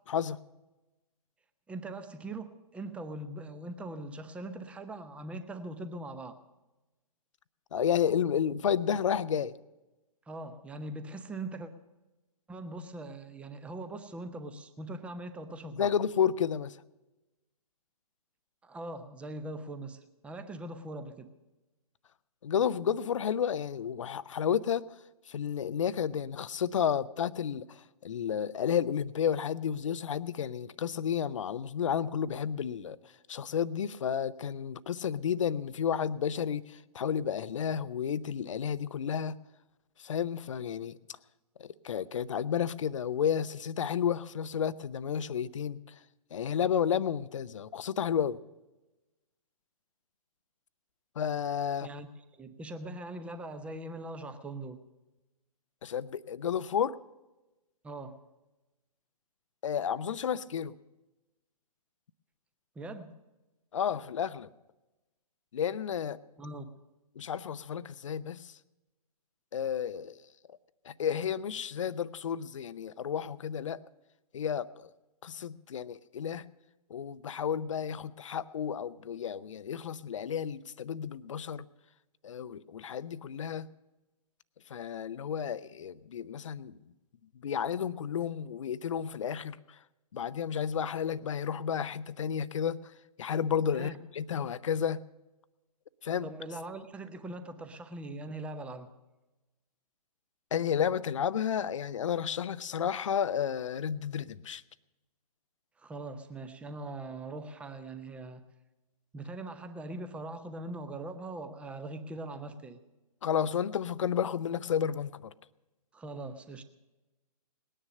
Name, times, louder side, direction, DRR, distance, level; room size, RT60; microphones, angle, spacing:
voice 1, 0.1-0.4 7.7-9.5 15.8-16.8 22.4-24.9 25.3-33.0 33.3-39.4 40.0-41.0 41.6-45.8 46.3-48.4 51.2-51.9 55.8-57.0 59.6-60.7 63.7-64.5 65.5-66.2 67.2-68.5 69.5-70.2 70.8-73.8 74.3-74.9 75.2-76.5 76.9-81.6 82.2-83.7 84.7-86.7 87.4-89.6 90.1-92.8 93.2-95.0 96.0-96.3 100.5-104.6 113.2-115.3, left 8 dB, 55° left, 17 dB, 0.6 m, -31 dB
voice 2, 1.7-6.4 10.3-11.7 12.5-15.9 18.6-21.3 51.8-52.1 52.4-54.8 57.8-58.2 62.8-63.2 66.4-66.7 93.7-94.0 96.2-98.9 105.8-108.4 109.1-112.8 115.9-116.6, right 2 dB, 5° right, 10 dB, 0.7 m, -41 dB
19.0 x 10.0 x 6.6 m, 1.1 s
figure-of-eight pair, 125°, 20 cm